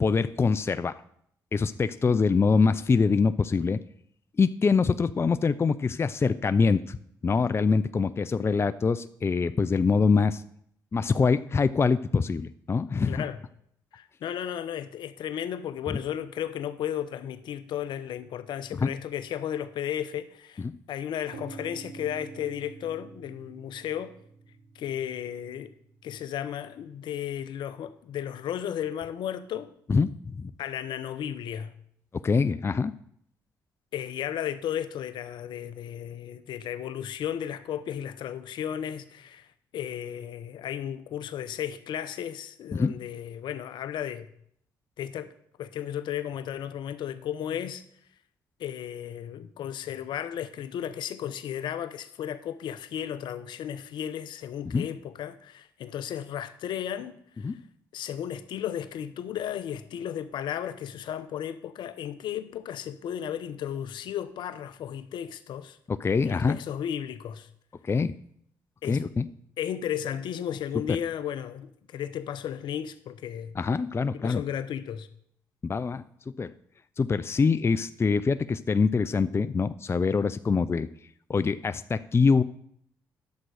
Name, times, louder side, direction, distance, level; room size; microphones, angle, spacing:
voice 1, 0.0-1.0 1.5-3.8 4.4-7.0 7.2-10.4 10.9-13.2 15.9-16.0 18.7-18.9 20.6-20.7 29.9-30.5 32.2-32.9 42.7-42.9 54.7-54.8 57.4-57.5 65.9-66.6 67.8-68.1 68.8-69.3 73.6-74.4 75.6-76.5 77.0-80.9 81.3-82.4, left 5 dB, 30° left, 0.5 m, -24 dB
voice 2, 13.1-13.4 13.9-24.1 24.7-25.7 26.0-29.7 30.6-31.7 33.9-39.5 39.7-44.3 45.0-45.3 45.6-47.8 48.6-57.5 57.9-65.8 66.2-67.5 68.8-69.0 69.6-73.5 74.1-75.1, left 10 dB, 75° left, 0.8 m, -34 dB
sound 1, 21.3-29.2, right 4 dB, 70° right, 2.4 m, -49 dB
10.5 x 7.5 x 4.9 m
supercardioid pair, 60°, 8 cm